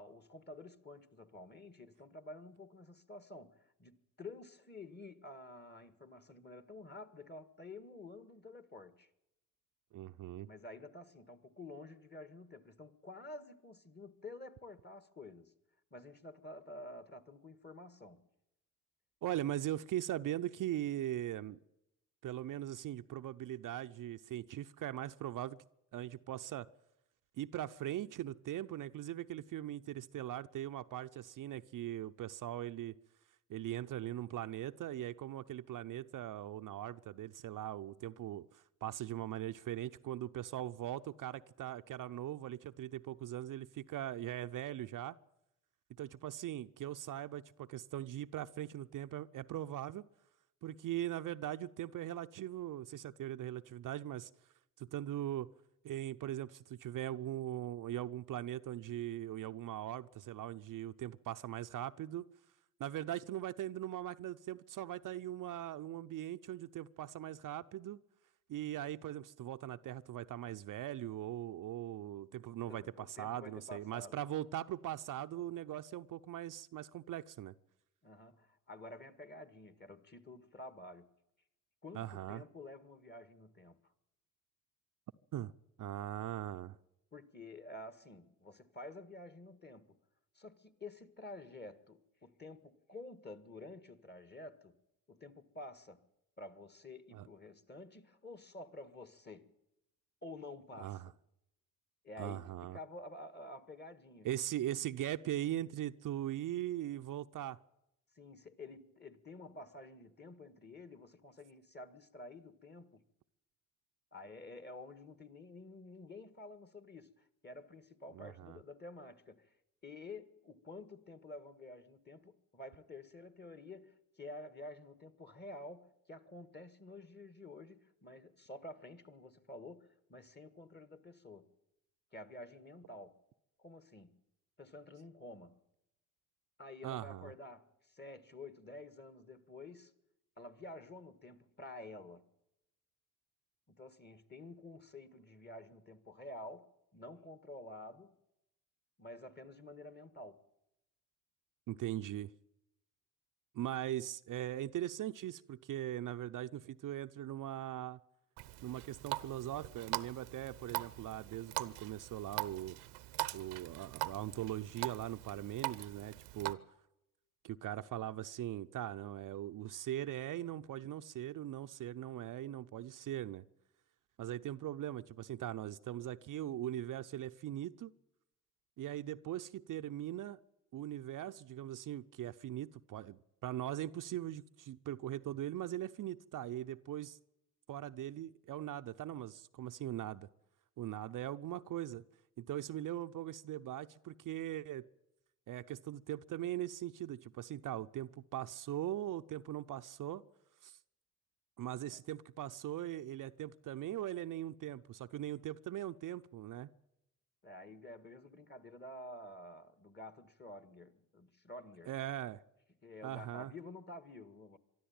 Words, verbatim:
Os computadores quânticos atualmente, eles estão trabalhando um pouco nessa situação, de transferir a informação de maneira tão rápida que ela está emulando um teleporte. Uhum. Mas ainda está assim, está um pouco longe de viagem no tempo. Eles estão quase conseguindo teleportar as coisas, mas a gente ainda está tá tratando com informação. Olha, mas eu fiquei sabendo que, pelo menos assim, de probabilidade científica, é mais provável que a gente possa ir para frente no tempo, né? Inclusive aquele filme Interestelar tem uma parte assim, né? Que o pessoal, ele, ele entra ali num planeta e aí como aquele planeta, ou na órbita dele, sei lá, o tempo passa de uma maneira diferente. Quando o pessoal volta, o cara que, tá, que era novo ali, tinha trinta e poucos anos, ele fica, já é velho já. Então, tipo assim, que eu saiba, tipo, a questão de ir para frente no tempo é, é provável, porque, na verdade, o tempo é relativo, não sei se é a teoria da relatividade, mas tu estando em, por exemplo, se tu estiver em algum, em algum planeta onde, ou em alguma órbita, sei lá, onde o tempo passa mais rápido, na verdade, tu não vai estar indo numa máquina do tempo, tu só vai estar em uma, um ambiente onde o tempo passa mais rápido, e aí, por exemplo, se tu volta na Terra, tu vai estar mais velho, ou, ou o tempo não vai ter passado, vai não ter sei. Passado. Mas para voltar para o passado, o negócio é um pouco mais, mais complexo, né? Uhum. Agora vem a pegadinha, que era o título do trabalho. Quanto uhum. tempo leva uma viagem no tempo? Ah. Porque, assim, você faz a viagem no tempo, só que esse trajeto, o tempo conta durante o trajeto, o tempo passa para você e ah. para o restante, ou só para você? Ou não passa? Ah. É aí ah. que ficava a, a, a pegadinha. Esse, esse gap aí entre tu ir e voltar. Sim, ele, ele tem uma passagem de tempo entre ele, você consegue se abstrair do tempo. Aí é, é onde não tem nem, nem ninguém falando sobre isso, que era a principal parte uhum. da, da temática. E o quanto tempo leva uma viagem no tempo vai para a terceira teoria, que é a viagem no tempo real, que acontece nos dias de hoje, mas só para frente, como você falou, mas sem o controle da pessoa, que é a viagem mental. Como assim? A pessoa entra num coma. Aí ela uhum. vai acordar sete, oito, dez anos depois, ela viajou no tempo para ela. Então, assim, a gente tem um conceito de viagem no tempo real, não controlado, mas apenas de maneira mental. Entendi. Mas é interessante isso, porque, na verdade, no fim tu entra numa, numa questão filosófica. Eu me lembro até, por exemplo, lá desde quando começou lá o, o, a, a ontologia lá no Parmênides, né? Tipo, que o cara falava assim, tá, não, é, o, o ser é e não pode não ser, o não ser não é e não pode ser, né? Mas aí tem um problema, tipo assim, tá, nós estamos aqui, o universo ele é finito, e aí depois que termina o universo, digamos assim, que é finito, para nós é impossível de, de percorrer todo ele, mas ele é finito, tá, e aí depois fora dele é o nada, tá, não, mas como assim o nada? O nada é alguma coisa. Então isso me lembra um pouco esse debate, porque é, a questão do tempo também é nesse sentido, tipo assim, tá, o tempo passou, o tempo não passou, mas esse tempo que passou, ele é tempo também ou ele é nenhum tempo? Só que o nenhum tempo também é um tempo, né? É, aí é a mesma brincadeira da, do gato de Schrödinger. De Schrödinger. É. Que é o gato tá vivo ou não tá vivo?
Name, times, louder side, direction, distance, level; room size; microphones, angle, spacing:
voice 1, 0.0-9.1 10.4-15.5 15.9-18.2 72.7-74.2 78.0-81.1 81.8-83.9 87.1-90.0 90.3-94.8 95.1-96.1 96.4-99.5 100.2-101.2 102.0-104.3 104.7-104.9 108.2-113.0 114.1-119.5 119.8-131.5 132.1-133.2 133.6-134.2 134.6-135.6 136.6-139.9 140.4-142.3 143.7-148.1 149.0-150.4 201.9-202.0 207.4-211.9 212.8-214.6, left 2 dB, 25° left, 1.8 m, -51 dB
voice 2, 9.9-10.5 19.2-21.6 22.2-25.6 25.9-26.7 27.4-32.9 33.5-45.2 46.0-50.0 50.6-54.3 54.8-55.5 55.8-62.3 62.8-68.0 68.5-77.5 81.9-82.4 85.3-85.5 85.8-86.8 97.1-97.3 100.8-101.1 102.2-102.8 104.2-107.6 118.1-118.6 136.8-137.3 151.7-152.3 153.5-158.0 158.6-162.8 163.3-166.6 167.4-173.4 174.2-177.9 178.8-180.4 180.7-187.2 187.7-190.3 190.8-192.0 192.4-194.8 195.5-200.2 200.6-200.8 201.6-206.7 211.9-212.4 213.0-213.5, right 12 dB, 50° right, 0.7 m, -40 dB
Water tap faucet, 158.4-166.5, right 19 dB, 75° right, 0.9 m, -42 dB
23.5 x 12.5 x 8.9 m
hypercardioid pair, 55°, 41 cm